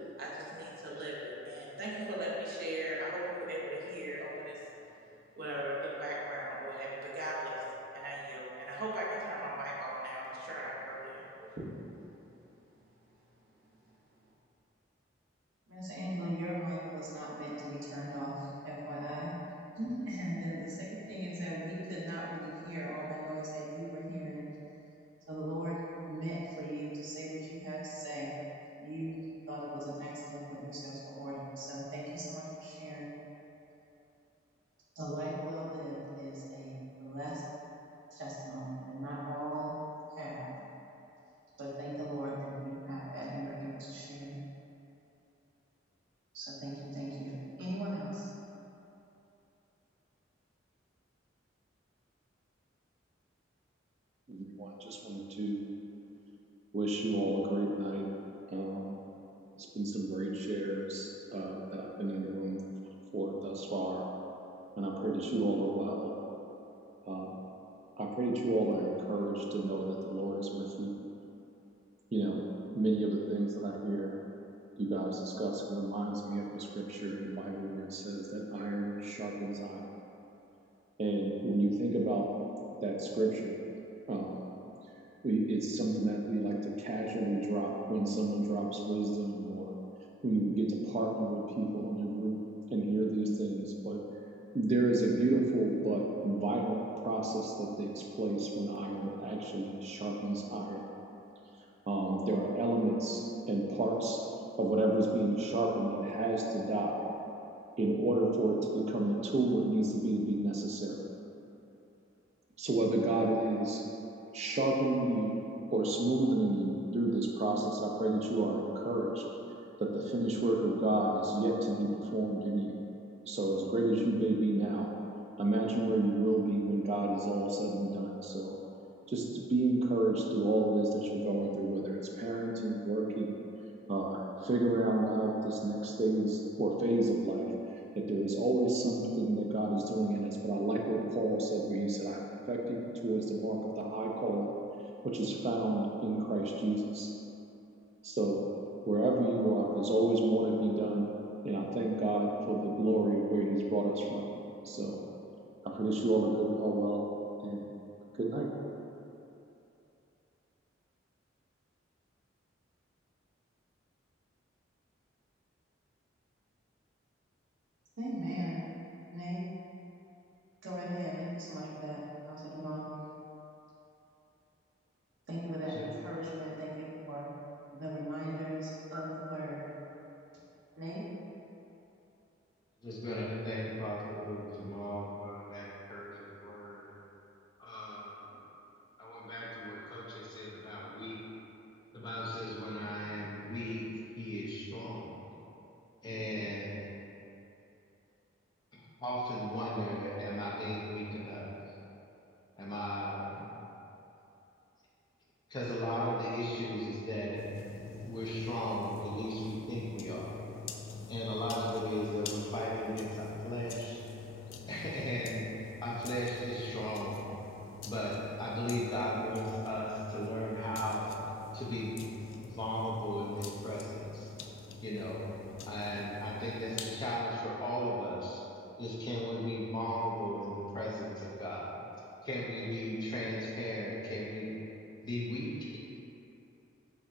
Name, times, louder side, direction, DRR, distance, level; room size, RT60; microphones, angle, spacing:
voice 1, 0.2-4.6 5.4-7.6 7.9-11.7, right 1 dB, 55° right, -5 dB, 0.8 m, -38 dB
voice 2, 15.7-19.3 19.8-24.4 25.3-25.8 26.1-28.3 28.8-33.1 34.9-37.4 38.1-39.7 40.1-40.5 41.6-44.4 46.3-48.3 168.0-168.6 169.1-169.4 170.6-172.8 175.3-177.3 177.7-179.7 180.8-181.0, right 1 dB, 85° right, -6 dB, 0.8 m, -39 dB
voice 3, 54.3-55.7 56.7-58.1 58.5-59.0 59.6-62.6 63.1-64.0 64.8-66.1 67.0-67.4 68.0-70.9 72.1-72.4 72.7-74.2 74.8-79.9 81.0-82.3 82.8-83.6 84.1-84.5 85.2-89.7 90.2-92.4 92.7-94.0 94.5-100.8 101.9-104.2 104.6-107.0 107.8-111.0 112.6-113.8 114.3-115.3 115.7-119.2 119.8-122.7 123.3-124.9 125.4-128.6 129.1-133.3 133.9-137.5 138.0-142.2 142.5-144.5 145.0-147.1 148.0-148.4 148.9-151.1 151.4-154.3 154.6-155.0 155.6-157.1 157.4-157.7 158.1-158.5, right 2 dB, 35° right, 0 dB, 0.4 m, -31 dB
voice 4, 182.8-186.9 187.6-188.2 189.0-191.2 191.9-193.8 194.2-195.1 196.0-196.8 198.7-201.5 202.6-203.5 205.5-207.4 207.9-210.5 211.1-214.0 214.7-215.4 215.8-217.3 217.8-221.2 221.5-221.9 222.4-224.3 224.8-225.3 225.7-228.4 228.8-231.8 232.2-234.5 235.0-235.8, equal, 25° left, -5 dB, 0.6 m, -37 dB
sound 1, 207.4-227.2, left 5 dB, 80° left, 0.3 m, -46 dB
4.3 x 3.5 x 2.6 m, 2.9 s
head